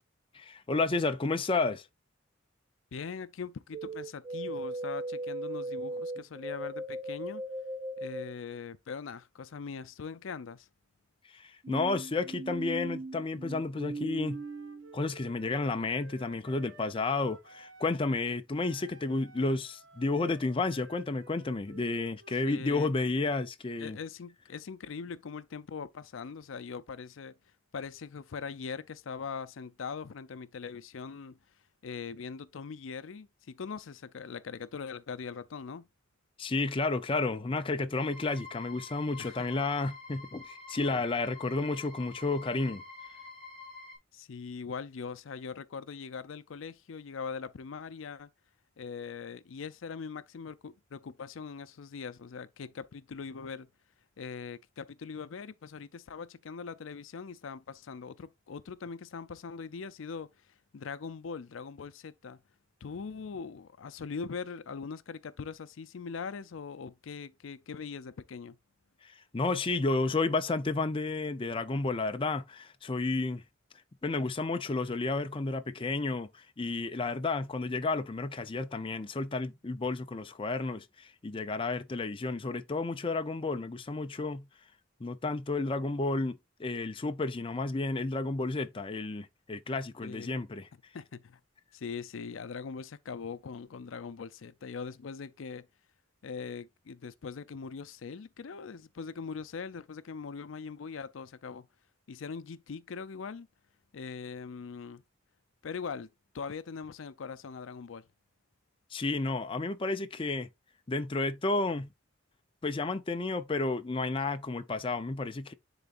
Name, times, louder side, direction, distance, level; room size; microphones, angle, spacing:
voice 1, 0.3-1.9 11.2-14.4 14.9-24.0 36.4-42.8 69.0-73.4 74.0-84.5 85.0-90.7 108.9-110.5 110.9-111.9 112.6-115.5, left 3 dB, 25° left, 0.5 m, -31 dB
voice 2, 2.9-7.4 8.0-10.7 22.4-22.9 23.8-27.3 27.7-31.4 31.8-35.9 39.2-39.6 44.1-48.3 48.8-53.7 54.2-60.3 60.7-62.4 62.8-68.6 90.0-90.3 90.9-91.4 91.7-95.7 96.2-101.7 102.1-103.5 103.9-105.0 105.6-106.1 106.3-108.0, left 5 dB, 85° left, 0.5 m, -41 dB
sound 1, 3.7-8.3 11.6-14.9, right 2 dB, 30° right, 0.4 m, -38 dB
Wind instrument woodwind instrument, 14.2-18.3 18.5-22.7, right 1 dB, 75° right, 1.4 m, -55 dB
sound 2, 38.0-44.0, left 3 dB, ahead, 3.1 m, -48 dB
10.5 x 3.9 x 2.5 m
head